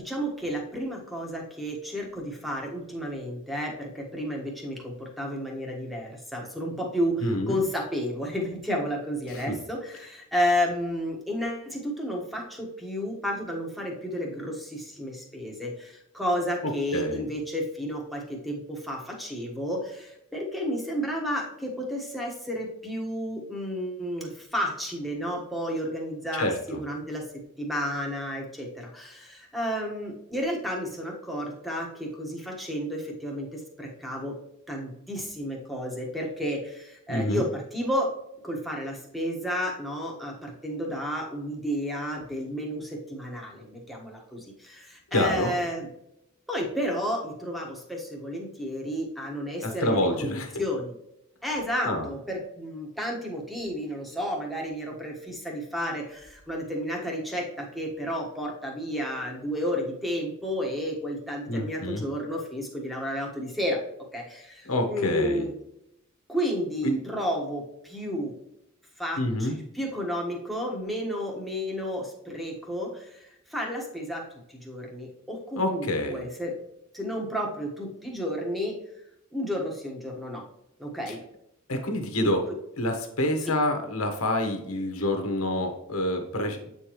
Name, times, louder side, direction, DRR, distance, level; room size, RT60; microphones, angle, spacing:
voice 1, 0.1-3.7 4.2-4.7 5.2-7.1 7.5-9.8 10.3-11.6 12.0-12.4 12.8-14.5 15.0-15.7 16.2-18.2 18.4-18.6 18.9-19.8 20.5-27.2 27.6-28.4 29.5-31.9 32.2-33.5 34.0-34.3 34.7-36.6 37.1-37.5 37.7-38.1 38.4-42.8 43.1-43.5 43.9-44.2 45.1-45.9 46.5-47.7 48.2-50.3 50.6-50.9 51.4-56.0 56.5-57.4 57.8-63.8 64.1-64.2 64.9-65.5 66.3-67.6 67.9-68.3 69.0-69.2 69.8-72.0 72.3-72.9 73.5-74.2 74.7-76.5 77.0-78.7 79.3-80.4 80.8-81.2, equal, ahead, -2 dB, 1.4 m, -31 dB
voice 2, 7.2-7.6 9.3-9.6 16.6-17.2 26.3-26.8 37.1-37.4 45.1-45.5 49.6-50.5 51.8-52.1 61.5-62.0 64.6-65.5 66.8-67.0 69.2-69.5 75.6-76.2 81.1-81.2 81.7-82.5 82.8-86.7, left 1 dB, 85° left, 4 dB, 1.3 m, -27 dB
8.5 x 4.4 x 3.1 m, 0.81 s
head